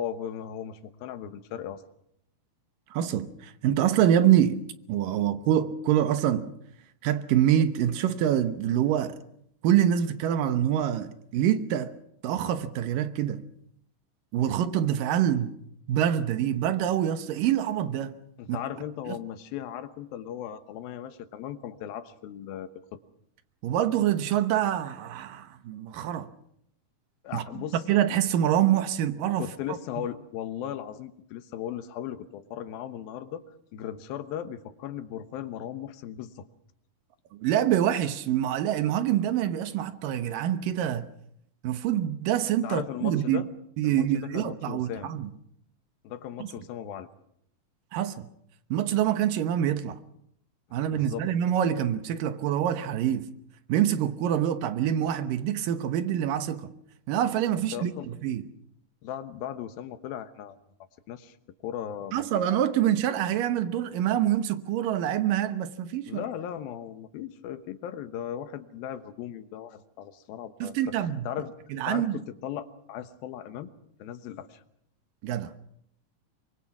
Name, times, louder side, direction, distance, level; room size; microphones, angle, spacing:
voice 1, 0.0-1.8 18.4-22.7 27.2-27.8 29.4-33.4 33.7-36.5 42.6-43.5 43.8-45.1 46.0-47.1 50.9-51.3 57.7-58.1 59.0-60.6 61.1-61.4 61.6-62.1 66.1-70.9 71.3-71.6 71.9-73.7 74.0-74.6, left 10 dB, 80° left, 3.0 m, -37 dB
voice 2, 2.9-4.6 4.9-6.5 7.0-9.2 9.6-12.0 12.2-13.4 14.3-15.5 15.9-18.2 18.5-18.6 19.1-19.2 23.6-26.3 27.3-27.5 27.9-29.8 37.3-41.1 41.6-43.4 43.8-45.3 46.4-46.5 47.9-48.3 48.7-50.0 50.7-53.3 53.7-56.7 57.1-58.4 62.1-66.2 70.6-71.3 71.7-72.2 75.2-75.5, right 10 dB, 75° right, 2.7 m, -26 dB
24.0 x 23.5 x 6.0 m
omnidirectional pair, 4.2 m